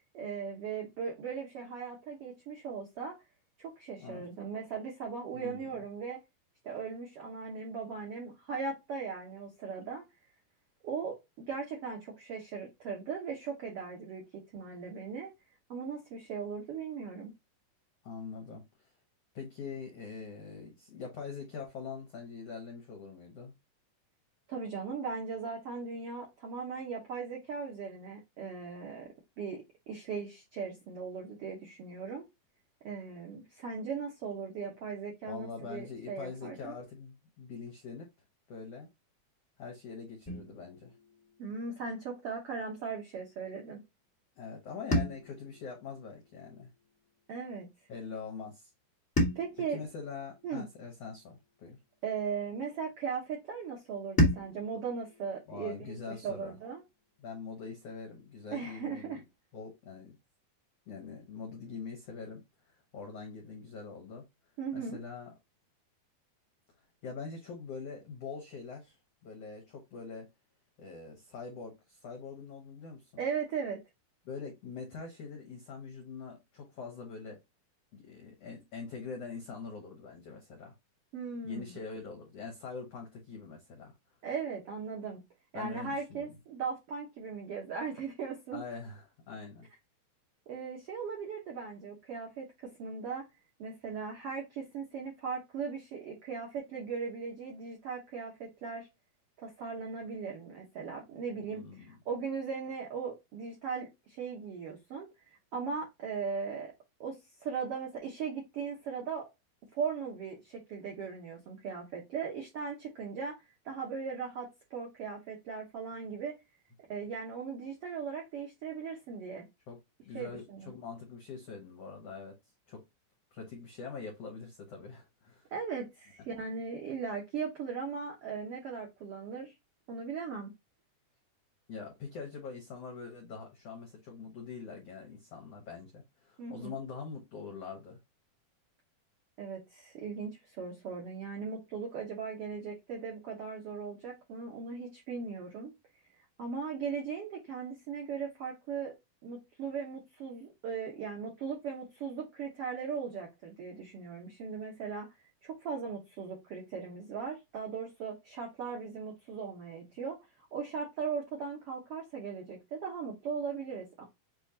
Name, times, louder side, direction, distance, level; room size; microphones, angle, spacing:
voice 1, 0.1-3.1 3.6-6.2 6.6-10.0 10.8-15.3 15.7-17.3 24.5-29.1 29.4-32.2 32.8-36.7 41.4-43.8 47.3-47.7 49.3-49.8 50.4-50.6 52.0-56.8 58.5-59.2 64.6-65.0 73.2-73.8 81.1-81.8 84.2-85.2 85.5-88.6 90.5-93.2 93.6-98.9 99.4-106.7 107.0-109.2 109.7-113.3 113.6-116.3 116.9-119.5 120.1-120.7 125.5-129.5 129.9-130.5 136.4-136.8 139.4-145.7 146.4-148.9 149.2-155.1 155.4-160.2 160.5-164.0, right 5 dB, 80° right, 1.3 m, -38 dB
voice 2, 5.3-5.8 18.0-18.9 19.3-23.5 35.3-38.1 38.5-38.9 39.6-41.0 44.4-46.7 47.9-48.7 49.6-51.8 55.5-56.6 57.2-59.2 59.5-60.2 60.9-64.2 64.7-65.3 67.0-69.0 69.2-70.3 70.8-73.1 74.2-77.4 77.9-80.7 81.4-83.9 85.5-86.4 88.5-89.7 101.4-101.9 119.7-119.8 120.0-122.4 122.7-122.8 123.3-125.5 131.7-138.0, left 5 dB, 80° left, 1.4 m, -44 dB
sound 1, 40.2-42.5 44.9-47.2 49.1-51.6 54.2-56.7, equal, 15° left, 0.7 m, -35 dB
7.0 x 2.4 x 2.8 m
omnidirectional pair, 4.3 m